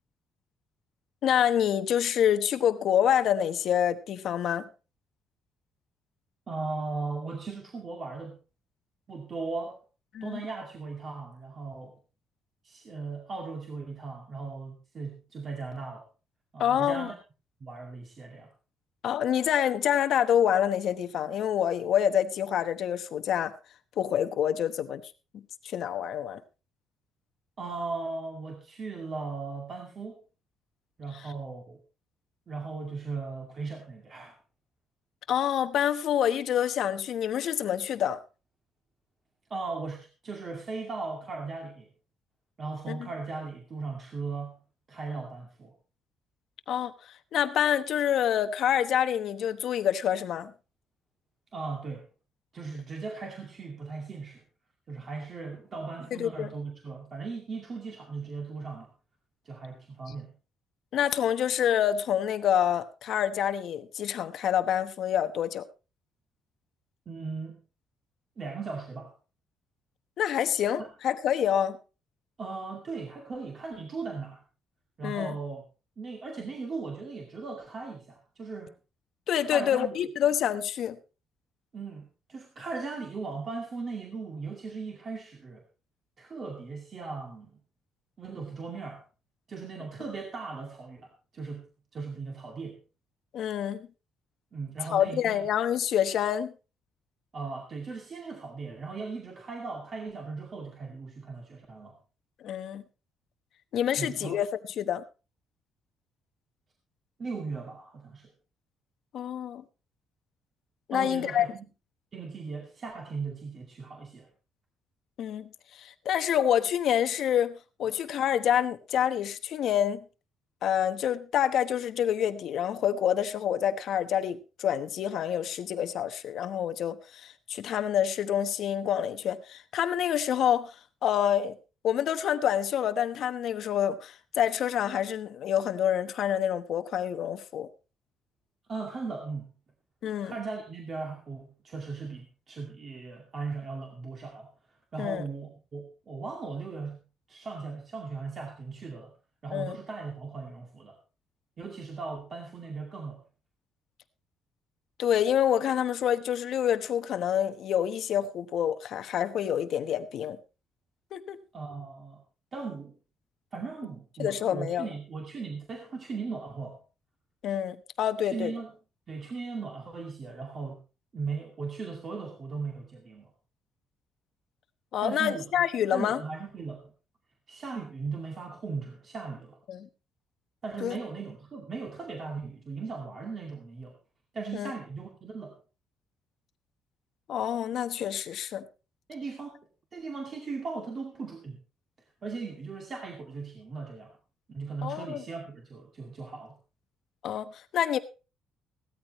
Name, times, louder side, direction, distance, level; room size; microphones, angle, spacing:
voice 1, 1.2-4.7 10.1-10.4 16.6-17.1 19.0-23.5 24.0-25.0 25.3-26.4 35.3-38.2 42.9-43.1 46.7-50.5 56.1-56.5 60.9-65.6 70.2-71.8 75.0-75.3 79.3-81.0 93.3-93.9 94.9-96.5 102.4-102.8 103.7-104.5 104.8-105.0 109.1-109.6 110.9-111.5 115.2-120.0 120.6-130.7 131.0-131.6 131.8-137.7 140.0-140.3 145.0-145.2 149.5-149.8 155.0-160.4 161.1-161.4 164.2-164.9 167.4-168.5 174.9-176.2 179.7-179.9 180.8-181.0 184.5-184.7 187.3-188.7 194.8-195.2 197.2-198.0, left 9 dB, 55° left, 1.0 m, -27 dB
voice 2, 6.5-8.4 9.1-9.8 10.2-12.0 12.6-16.1 16.5-17.1 17.6-18.5 27.6-30.2 31.0-31.8 32.5-34.4 39.5-41.9 42.6-44.6 44.9-45.7 51.5-52.1 52.5-54.4 54.9-58.9 59.5-60.4 67.1-67.6 68.4-69.1 70.8-70.9 72.4-74.4 75.0-75.6 76.0-78.7 79.4-80.0 81.7-85.6 86.2-87.6 88.2-89.0 89.5-92.8 94.5-95.4 97.3-102.0 104.0-104.4 107.2-108.3 110.9-111.7 112.1-114.3 138.7-139.5 140.2-144.5 144.9-149.1 149.4-151.0 151.6-153.2 161.5-162.2 162.5-163.0 163.5-166.8 168.3-168.7 169.1-170.8 171.1-173.3 175.0-175.5 175.9-176.9 177.5-179.6 180.6-184.0 184.3-185.6 189.1-189.6 189.9-191.6 192.2-194.1 194.5-196.6, right 4 dB, 30° right, 2.2 m, -38 dB
16.5 x 13.5 x 3.1 m
cardioid pair, 160°, 0 cm